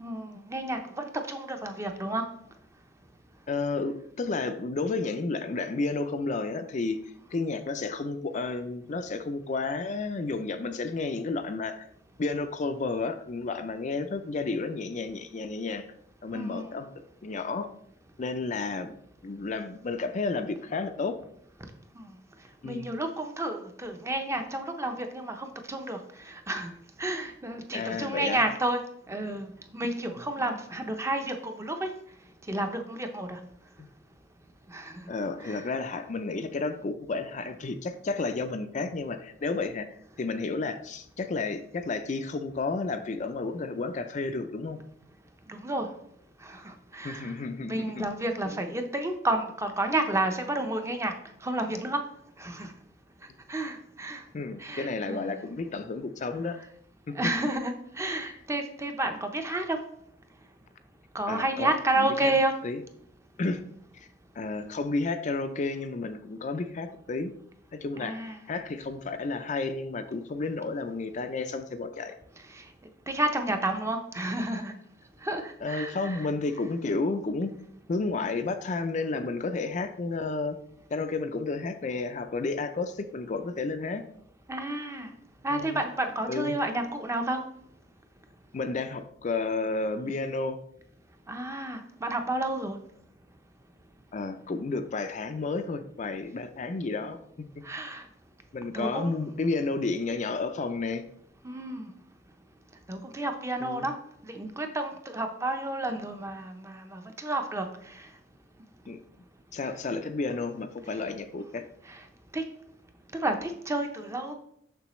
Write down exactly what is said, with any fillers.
Ừm, nghe nhạc vẫn tập trung được làm việc, đúng không? Ờ, tức là đối với những đoạn đoạn piano không lời á, thì cái nhạc nó sẽ không ờ, nó sẽ không quá dồn dập. Mình sẽ nghe những cái loại mà piano cover á, những loại mà nghe rất giai điệu nó nhẹ nhàng nhẹ nhàng nhẹ nhàng. Và mình mở Ừm, cái âm lượng nhỏ, nên là là mình cảm thấy là làm việc khá là tốt. ừm. Ừ. Mình nhiều lúc cũng thử thử nghe nhạc trong lúc làm việc nhưng mà không tập trung được. Chỉ tập À trung vậy nghe nhạc á. thôi. Ừ, mình, kiểu, không làm được hai việc cùng một lúc ấy, chỉ làm được một việc một à. Ờ, thì thật ra là Hạ- mình nghĩ là cái đó cũng không phải là Hạ Kỳ, chắc chắc là do mình khác, nhưng mà nếu vậy hả thì mình hiểu là chắc là chắc là Chi không có làm việc ở ngoài quán cà, quán cà phê được đúng không? Đúng rồi, mình làm việc là phải yên tĩnh, còn còn có nhạc là sẽ bắt đầu ngồi nghe nhạc, không làm việc nữa. Ừ, cái này là gọi là cũng biết tận hưởng cuộc sống đó. Thế thế bạn có biết hát không? Có hay À đi hát có, mình biết hát karaoke một không? tí. À, không đi hát karaoke nhưng mà mình cũng có biết hát một tí. Nói chung là À, hát thì không phải là hay, nhưng mà cũng không đến nỗi là người ta nghe xong sẽ bỏ chạy. thích hát trong nhà tắm, đúng không? Ờ, không, mình thì cũng kiểu cũng hướng ngoại part time, nên là mình có thể hát ờ, karaoke mình cũng được hát nè, hoặc là đi acoustic mình cũng có thể lên hát. À, Ừ. à, thế bạn bạn có chơi Ừ. loại nhạc cụ nào không? Mình đang học ờ, piano. À, bạn học bao lâu rồi? Ờ, cũng được vài tháng mới thôi, vài ba tháng gì đó. Mình Tớ có cũng mua một cái piano điện nhỏ nhỏ ở phòng nè. ừm, tớ cũng thích học piano Ừ. lắm. Định quyết tâm tự học bao nhiêu lần rồi mà mà mà vẫn chưa học được. Ừ. sao sao lại thích piano mà không phải loại nhạc cụ khác? Thích, tức là thích chơi từ lâu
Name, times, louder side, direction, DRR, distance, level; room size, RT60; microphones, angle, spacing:
voice 1, 0.0-2.3 16.3-16.7 22.0-22.1 22.6-26.7 27.0-28.8 29.1-31.9 32.5-33.4 34.7-35.0 35.4-35.6 45.5-45.9 46.4-47.3 47.6-51.1 51.4-52.0 52.4-52.7 53.5-54.2 54.6-55.3 57.1-59.8 61.1-62.5 68.0-68.4 72.5-72.7 73.1-74.7 75.2-76.3 84.5-85.1 85.4-87.4 91.3-92.8 97.6-98.0 98.7-99.1 101.4-101.9 102.9-103.9 104.3-108.1 111.9-112.0 112.3-112.4 113.1-114.3, right 1 dB, 15° right, 5 dB, 0.7 m, -31 dB
voice 2, 3.5-7.0 7.3-11.9 12.2-15.9 16.2-16.9 17.2-17.7 18.2-19.0 19.2-21.2 22.6-22.9 27.7-28.4 30.4-30.6 33.8-33.9 35.1-44.8 47.0-48.0 48.5-48.7 54.3-56.6 57.1-57.2 58.3-58.4 61.3-62.3 62.6-62.8 63.4-63.6 63.9-64.1 64.4-67.3 67.8-72.2 75.6-77.5 77.9-80.6 80.9-84.0 85.5-85.8 86.3-86.6 88.5-90.6 94.1-97.2 98.5-101.0 103.6-103.9 108.9-109.0 109.5-111.6, left 3 dB, 40° left, 9 dB, 0.4 m, -32 dB
6.8 x 5.8 x 3.1 m, 0.70 s
head